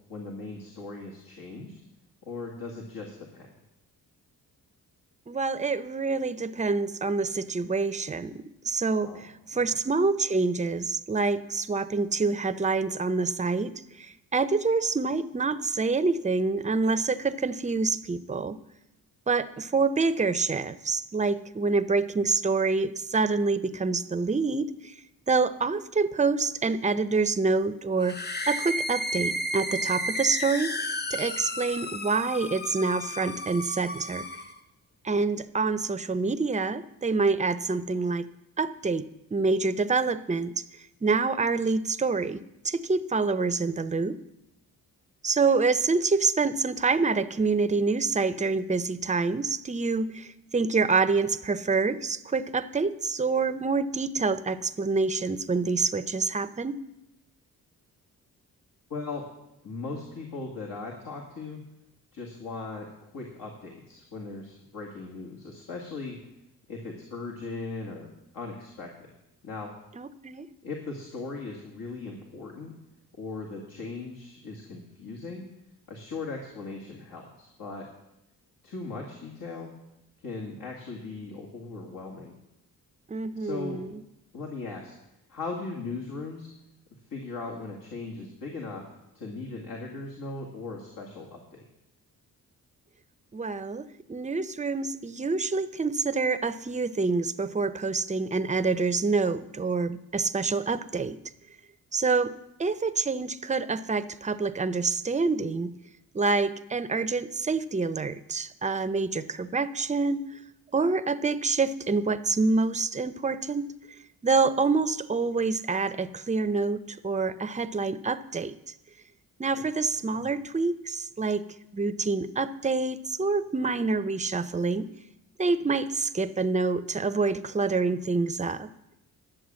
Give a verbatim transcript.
when the main story is changed, or does it just depend? Well, it really depends on the situation. So, Oh, for small changes, like swapping two headlines on the site, editors might not say anything unless it could confuse people. But for bigger shifts, like when a breaking story suddenly becomes the lead, they'll often post an editor's note or a quick update at the top of the story to explain why it's now front and center. And on social media, they might add something like update, major development, now our lead story to keep followers in the loop. So, uh, since you've spent some time at a community news site during busy times, do you think your audience prefers quick updates or more detailed explanations when these switches happen? well, most people that I've talked to just want quick updates when there's breaking news, especially if it's urgent or unexpected. Now, Okay. if the story is really important or the change is confusing, a short explanation helps, but too much detail can actually be o- overwhelming. So Mm-hmm. let me ask, how do newsrooms figure out when a change is big enough to need an editor's note or a special update? Well, newsrooms usually consider a few things before posting an editor's note or a special update. So, if a change could affect public understanding, like an urgent safety alert, a major correction, or a big shift in what's most important, they'll almost always add a clear note or a headline update. Now, for the smaller tweaks, like routine updates or minor reshuffling, they might skip a note to avoid cluttering things up.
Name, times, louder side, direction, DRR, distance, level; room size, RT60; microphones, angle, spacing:
voice 1, 0.1-1.7 2.2-3.5 9.0-9.8 58.9-59.3 59.6-61.6 62.1-66.2 66.7-68.1 68.3-68.9 69.4-69.7 70.6-72.7 73.2-75.4 75.9-77.9 78.6-79.7 80.2-82.3 83.4-83.8 84.3-84.9 85.3-86.5 87.1-88.8 89.1-91.6 120.1-120.2, left 3 dB, 70° left, -2 dB, 2.2 m, -38 dB
voice 2, 5.3-13.7 14.0-18.6 19.3-24.9 25.3-28.2 28.5-30.7 31.1-34.2 35.0-38.3 38.6-40.6 41.0-44.2 45.2-56.8 70.0-70.5 83.1-84.0 93.3-101.2 101.9-105.7 106.1-110.2 110.7-113.7 114.2-118.6 119.4-121.4 121.7-124.9 125.4-128.7, right 4 dB, 20° right, 12 dB, 0.6 m, -27 dB
sound 1, 28.0-34.6, left 1 dB, 30° left, 1.0 m, -33 dB
11.0 x 7.7 x 7.6 m, 0.87 s
cardioid pair, 80°, 36 cm